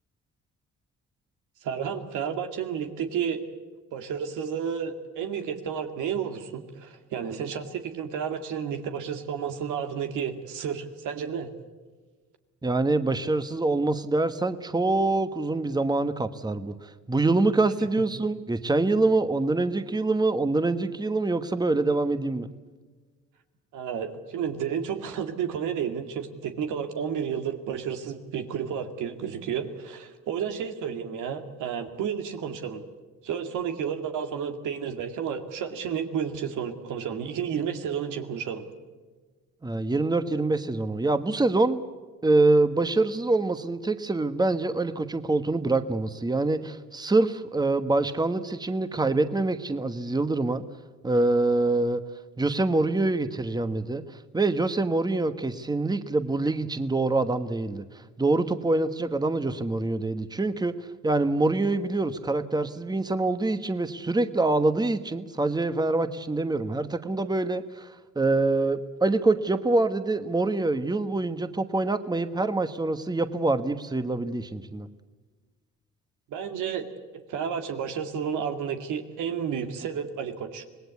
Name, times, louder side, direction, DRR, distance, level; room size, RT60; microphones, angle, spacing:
voice 1, 1.6-3.4 3.9-11.5 23.7-32.8 33.2-38.6 76.3-76.9 77.3-80.6, right 7 dB, 90° right, 6 dB, 2.3 m, -31 dB
voice 2, 12.6-22.5 39.6-41.8 42.2-50.6 51.0-52.0 52.4-57.8 58.2-60.8 61.0-74.9, right 2 dB, 15° right, 10 dB, 1.3 m, -25 dB
25.5 x 19.0 x 8.3 m, 1.4 s
cardioid pair, 90°, 30 cm